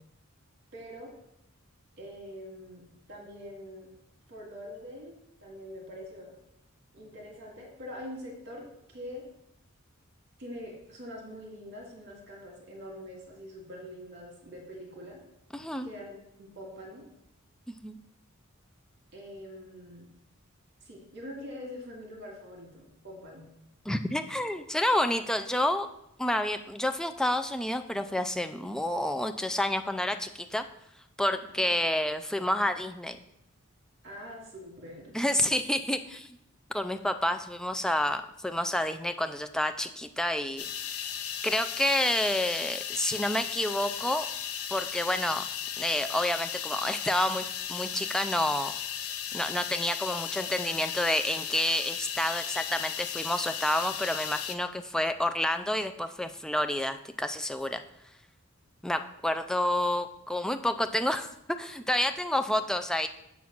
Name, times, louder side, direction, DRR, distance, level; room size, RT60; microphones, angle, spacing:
voice 1, 0.7-1.1 2.0-3.9 4.3-6.4 6.9-9.2 10.4-15.2 15.8-17.0 19.1-20.1 20.8-23.4 31.4-31.7 34.0-35.2, equal, 55° right, -1 dB, 2.1 m, -44 dB
voice 2, 15.5-15.9 17.8-18.0 23.9-25.9 26.2-30.7 31.2-33.2 35.1-36.4 36.7-40.7 41.4-44.3 44.7-45.4 45.8-48.7 49.3-57.8 58.8-63.1, left 1 dB, 5° left, 8 dB, 0.3 m, -29 dB
sound 1, 40.6-54.5, left 9 dB, 85° left, 0.6 m, -36 dB
7.3 x 4.0 x 5.9 m, 0.82 s
head